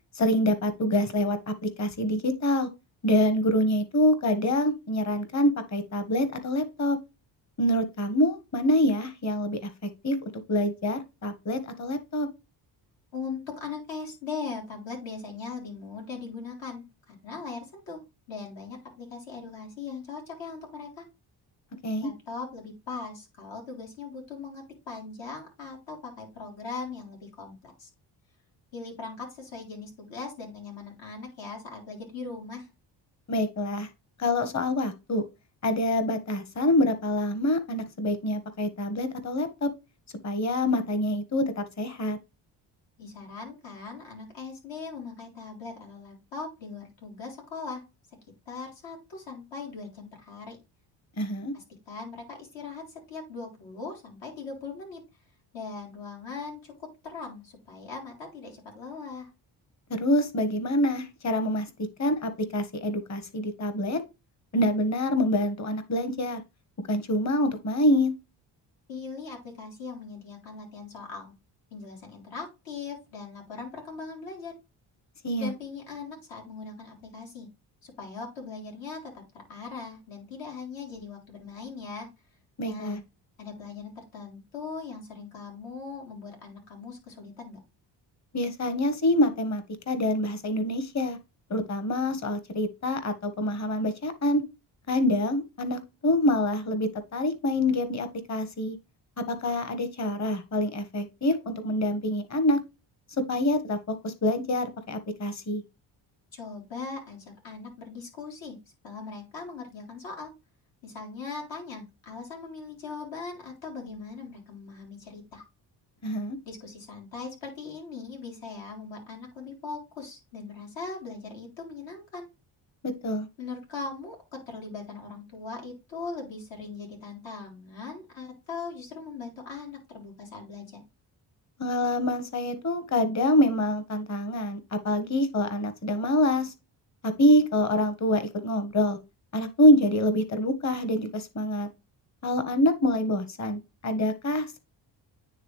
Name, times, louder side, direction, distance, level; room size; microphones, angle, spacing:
voice 1, 0.2-2.7 3.0-7.0 7.6-10.2 10.5-12.3 21.8-22.1 33.3-33.9 34.2-35.2 35.6-39.7 40.2-42.2 51.2-51.5 59.9-61.6 62.0-64.0 64.5-66.4 66.9-68.1 75.2-75.5 82.6-83.0 88.3-91.2 91.5-94.4 94.9-98.8 99.2-102.6 103.3-105.6 116.0-116.4 122.8-123.3 131.6-136.5 137.0-139.0 139.3-141.7 142.2-144.6, left 1 dB, 40° left, 1.5 m, -26 dB
voice 2, 13.1-18.0 18.3-21.0 22.0-27.9 28.7-32.7 43.0-47.8 48.5-50.6 51.5-55.0 55.5-56.7 57.0-59.3 68.9-71.3 71.7-74.6 75.4-77.5 77.8-79.2 79.5-82.1 82.6-83.0 83.4-87.6 106.3-108.6 108.8-110.3 110.8-115.4 116.5-122.3 123.4-130.8, left 4 dB, 75° left, 3.7 m, -40 dB
9.3 x 3.7 x 3.2 m
cardioid pair, 80°, 44 cm